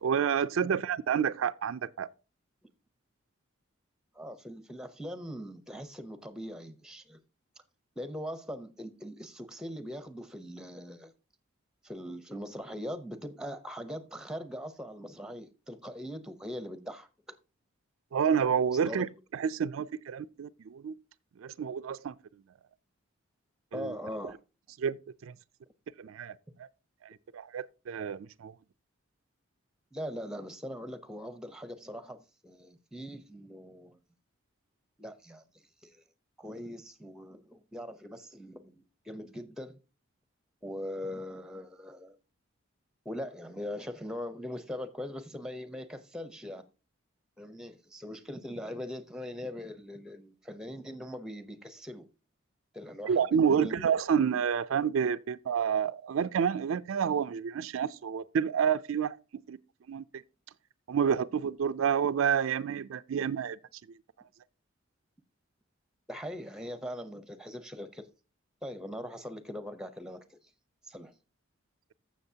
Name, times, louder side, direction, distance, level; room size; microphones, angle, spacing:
voice 1, 0.0-2.1 18.1-19.1 19.3-20.9 21.4-22.1 23.7-23.9 24.8-25.3 26.0-26.7 27.0-28.5 53.0-59.6 59.9-60.2 60.9-63.6, right 7 dB, 80° right, 0.4 m, -29 dB
voice 2, 4.1-7.2 8.0-11.1 11.8-17.1 18.7-19.0 23.7-24.4 29.9-34.0 35.0-36.0 36.4-39.8 40.6-42.2 43.0-46.6 47.4-52.1 52.7-53.9 66.1-68.1 68.6-70.5 70.8-71.1, equal, 5° right, 0.7 m, -41 dB
14.5 x 6.4 x 2.8 m
head